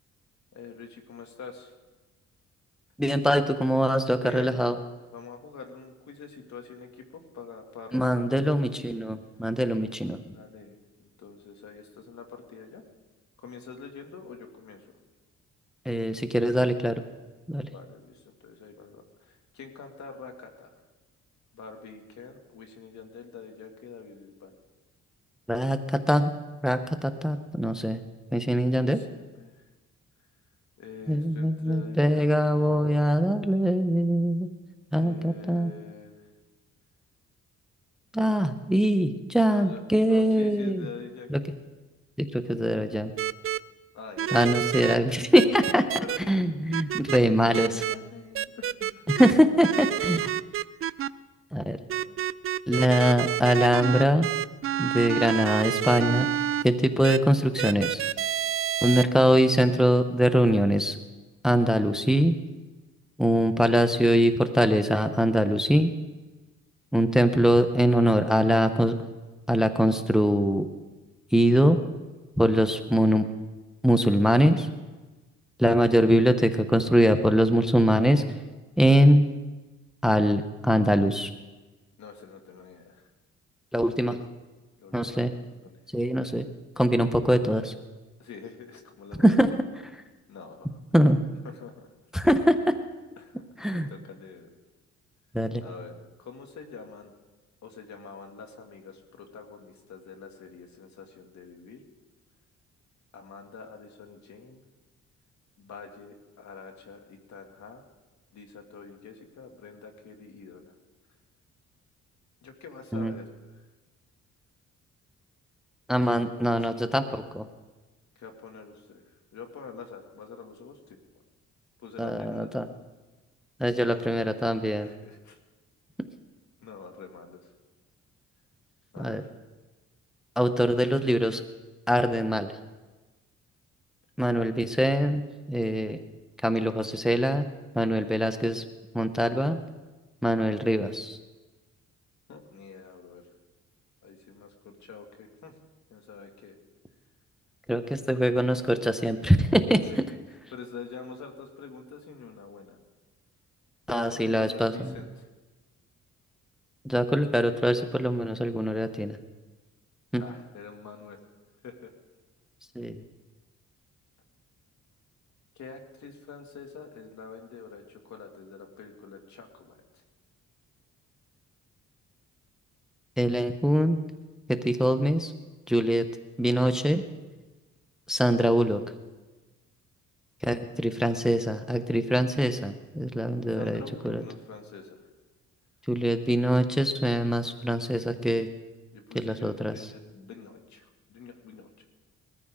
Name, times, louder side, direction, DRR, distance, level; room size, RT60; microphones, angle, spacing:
voice 1, 0.5-1.7 4.2-4.6 5.1-8.6 10.0-12.8 13.4-14.9 17.7-20.8 21.5-24.6 28.8-29.7 30.8-32.5 35.0-36.3 39.5-41.3 43.9-44.4 46.0-46.3 47.2-49.1 51.9-52.2 82.0-83.1 84.8-85.8 88.2-89.3 90.3-90.8 91.1-91.2 91.5-91.9 93.2-94.5 95.6-97.1 97.6-101.8 103.1-104.6 105.6-107.8 108.3-110.7 112.4-113.7 116.1-116.9 118.2-121.0 121.8-122.6 123.8-124.2 124.8-125.4 126.6-127.5 128.9-129.3 142.3-143.3 144.0-145.5 145.9-146.5 149.8-150.2 150.5-152.8 153.9-155.3 160.1-161.2 161.6-161.9 165.6-170.0 180.7-180.8 183.4-185.0 187.6-187.8 188.9-191.7, left 5 dB, 65° left, 4 dB, 2.3 m, -45 dB
voice 2, 3.0-4.7 7.9-10.2 15.9-17.0 17.5-17.7 25.5-26.3 26.6-28.0 28.3-29.0 31.1-34.5 34.9-35.7 38.1-40.9 41.3-41.4 42.2-43.1 44.3-45.8 46.3-47.8 49.2-50.3 51.5-51.8 52.7-54.3 54.8-56.3 56.6-58.0 58.8-61.0 61.4-62.3 63.2-65.9 66.9-68.9 69.5-70.7 71.3-71.8 72.4-73.3 73.8-74.7 75.6-78.2 78.8-79.3 80.0-81.3 83.7-84.2 84.9-85.3 85.9-86.4 86.8-87.7 89.2-89.5 90.9-91.2 92.1-92.8 93.6-93.9 95.3-95.6 112.9-113.1 115.9-117.4 122.0-122.7 123.6-124.9 129.0-129.2 130.4-131.4 131.9-132.5 134.2-135.2 135.5-136.0 136.4-137.5 137.7-138.6 138.9-139.6 140.2-141.2 147.7-149.8 153.9-154.9 156.8-159.2 160.1-160.2 162.8-162.9 173.2-174.0 174.5-175.3 175.7-176.1 176.4-177.0 178.1-178.8 180.4-184.2 185.9-188.5 189.1-189.7, equal, ahead, 9 dB, 0.9 m, -23 dB
sound 1, 43.2-43.6 44.2-44.9 45.3-46.2 46.7-47.2 47.5-47.9 48.3-49.3 49.6-51.1 51.9-56.6 57.0-57.2 57.6-59.0, right 11 dB, 45° right, 0.5 m, -28 dB
21.5 x 14.0 x 3.8 m, 1.2 s
cardioid pair, 90°, 30 cm